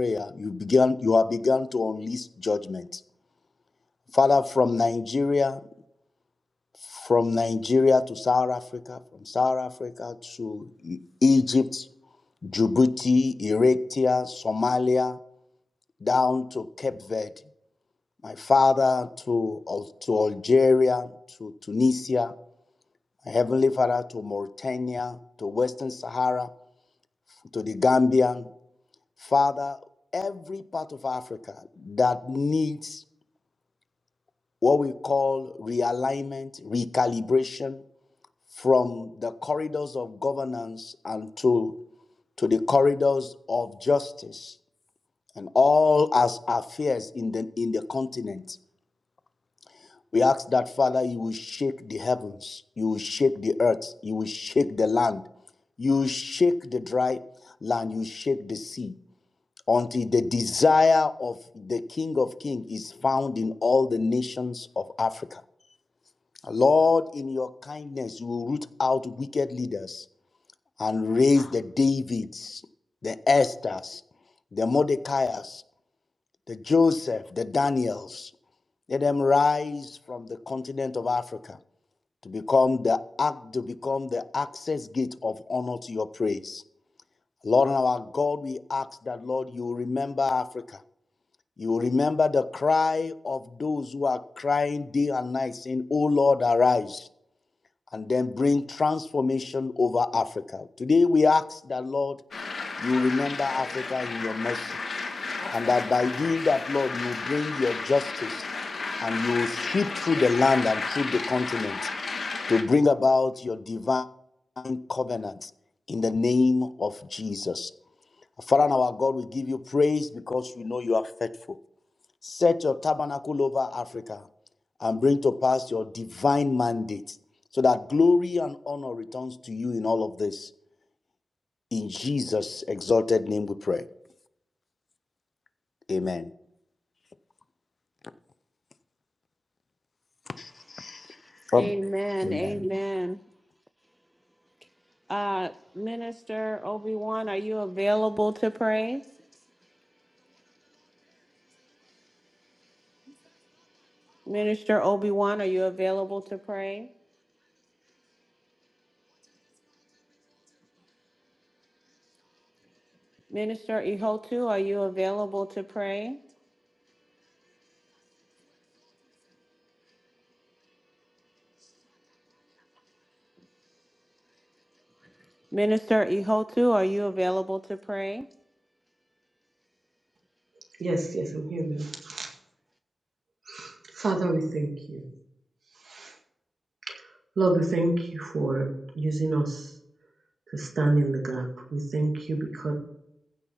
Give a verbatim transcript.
prayer, you began, you have begun to unleash judgment. Father, from Nigeria, from Nigeria to South Africa, from South Africa to Egypt, Djibouti, Eritrea, Somalia, down to Cape Verde, my Father, to, to Algeria, to Tunisia, my Heavenly Father, to Mauritania, to Western Sahara, to the Gambia. Father, every part of Africa that needs what we call realignment, recalibration from the corridors of governance and to, to the corridors of justice, and all as affairs in the, in the continent. We ask that, Father, you will shake the heavens, you will shake the earth, you will shake the land, you will shake the dry land, you will shake the sea, until the desire of the King of Kings is found in all the nations of Africa. Lord, in your kindness, you will root out wicked leaders and raise the Davids, the Esthers, the Mordecai's, the Joseph, the Daniels. Let them rise from the continent of Africa to become the act, to become the access gate of honor to your praise. Lord and our God, we ask that, Lord, you will remember Africa. You will remember the cry of those who are crying day and night, saying, "Oh Lord, arise," and then bring transformation over Africa. Today we ask that, Lord, you will remember Africa in your mercy, and that by doing that, Lord, you will bring your justice, and you will sweep through the land and through the continent to bring about your divine covenant in the name of Jesus. Father and our God, we give you praise because we know you are faithful. Set your tabernacle over Africa and bring to pass your divine mandate so that glory and honor returns to you in all of this. In Jesus' exalted name we pray. Amen. Amen. Amen. Amen. Uh, Minister Obi-Wan, are you available to pray? Minister Obi-Wan, are you available to pray? Minister Ihotu, are you available to pray? Minister Ihotu, are you available to pray? Yes, yes, I'm here, ma'am. Father, we thank you. Lord, we thank you for using us to stand in the gap. We thank you because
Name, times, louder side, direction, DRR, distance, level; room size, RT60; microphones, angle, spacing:
voice 1, 0.0-3.0 4.1-5.6 6.9-9.0 9.2-11.9 12.4-15.2 16.0-17.3 18.2-21.1 21.4-22.3 23.3-26.5 27.5-28.5 29.2-29.8 30.1-31.4 31.8-33.0 34.6-37.8 38.6-41.7 42.4-44.5 45.4-48.4 50.1-55.2 55.8-57.2 57.6-58.9 59.7-65.4 66.4-70.0 70.8-72.6 73.0-74.0 74.5-75.6 76.5-78.3 78.9-81.6 82.2-86.6 87.4-90.6 91.6-97.1 97.9-102.2 102.8-104.8 105.5-108.5 109.0-111.8 112.5-114.1 114.6-115.5 115.9-117.7 118.5-121.6 122.2-124.2 124.8-127.2 127.5-130.5 131.7-133.8 135.9-136.3 140.4-141.1 141.5-141.7 142.2-142.7, left 4 dB, 55° left, 15 dB, 0.5 m, -25 dB
sound 1, 102.3-112.6, left 4 dB, 70° left, 1.6 m, -33 dB
voice 2, 141.6-143.2 145.1-149.1 154.3-156.9 163.3-166.2 175.5-178.3, equal, 5° right, 12 dB, 0.3 m, -27 dB
voice 3, 180.8-182.4 183.5-185.1 185.8-186.2 186.9-187.1 187.4-189.7 190.5-192.7, right 2 dB, 75° right, 2 dB, 1.9 m, -28 dB
15.0 x 6.3 x 5.7 m, 0.80 s
wide cardioid pair, 95°, 0 cm